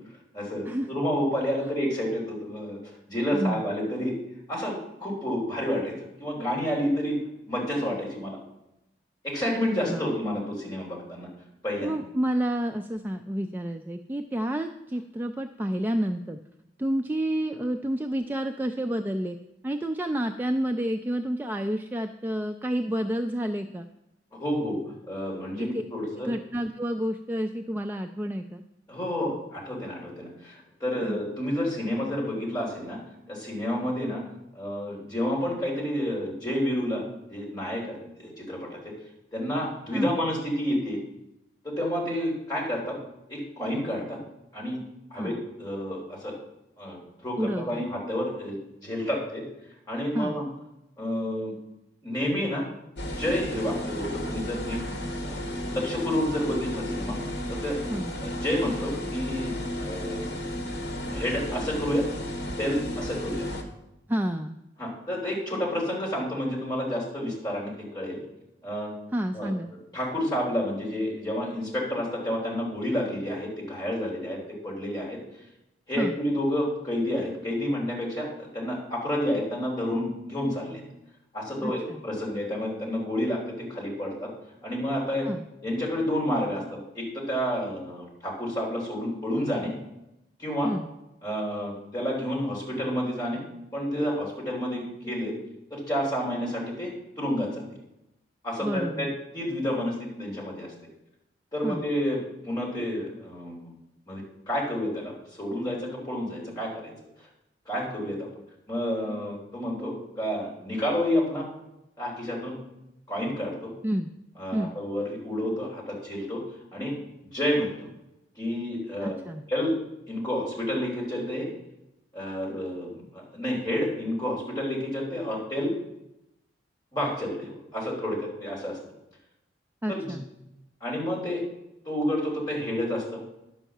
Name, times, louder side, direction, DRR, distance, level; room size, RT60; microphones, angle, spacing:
voice 1, 0.3-4.1 4.5-5.9 6.2-7.2 7.5-8.4 9.2-11.3 11.6-11.9 24.3-24.8 25.1-26.3 28.9-33.0 33.3-34.2 34.5-37.0 37.3-38.9 39.3-41.0 41.6-43.0 43.3-44.2 44.5-44.8 45.1-46.3 46.8-48.6 48.8-49.4 49.9-50.5 51.0-51.6 52.0-52.7 53.2-54.8 55.2-55.4 55.7-57.2 57.5-57.8 58.2-59.5 59.8-60.3 61.1-62.1 62.6-63.5 64.8-68.2 68.6-68.9 69.3-69.5 69.9-74.4 74.6-75.2 75.9-80.8 81.3-84.3 84.6-85.3 85.6-89.7 90.4-90.7 91.2-93.4 93.7-95.3 95.7-96.9 97.2-97.6 98.4-100.7 101.5-103.7 104.1-106.9 107.7-108.3 108.7-111.5 112.0-112.6 113.1-113.7 114.4-116.4 116.7-117.0 117.3-117.9 118.4-119.2 119.5-119.8 120.1-121.5 122.1-125.7 126.9-128.8 129.9-130.2 130.8-131.4 131.9-133.2, equal, 20° left, -4 dB, 3.7 m, -30 dB
voice 2, 3.3-3.7 9.8-10.1 11.8-16.4 16.8-19.4 19.6-23.9 25.6-25.8 26.2-28.6 31.0-31.2 39.9-40.1 45.2-45.4 47.4-47.8 50.1-50.4 57.9-58.1 64.1-64.6 69.1-69.7 76.0-76.1 81.6-82.0 85.2-85.4 90.6-90.9 98.6-99.1 101.6-101.8 113.8-114.1 114.5-114.7 119.0-119.4 129.8-130.2, right 1 dB, 10° right, 5 dB, 0.3 m, -29 dB
sound 1, 53.0-63.6, equal, 65° left, 1.6 m, -33 dB
11.0 x 5.6 x 7.1 m, 0.89 s
head